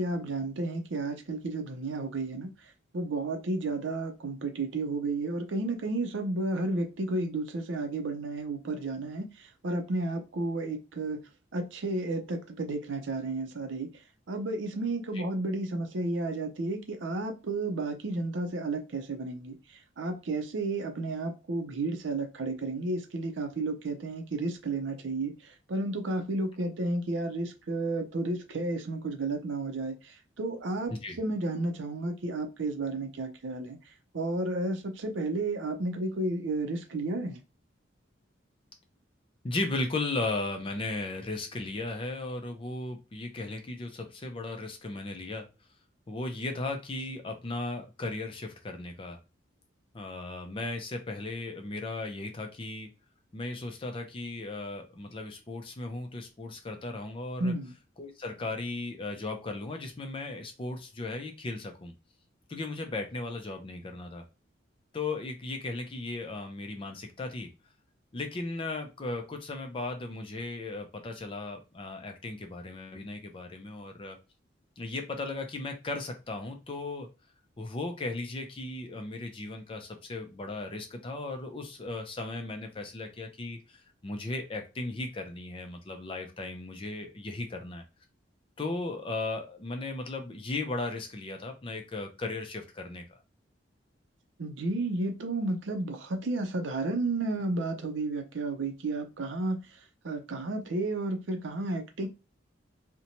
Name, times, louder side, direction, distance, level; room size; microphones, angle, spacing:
voice 1, 0.0-2.5 2.9-11.2 11.5-13.9 14.3-19.6 20.0-30.9 31.2-33.8 34.1-37.4 57.4-57.7 94.4-99.6 100.0-102.1, right 2 dB, 75° right, 0.5 m, -32 dB
voice 2, 39.4-45.5 46.1-49.2 49.9-52.9 53.3-57.5 58.0-61.9 62.5-64.2 64.9-67.5 68.1-74.2 74.8-77.1 77.6-87.8 88.6-93.0, left 2 dB, 25° left, 0.4 m, -36 dB
2.6 x 2.1 x 2.8 m
head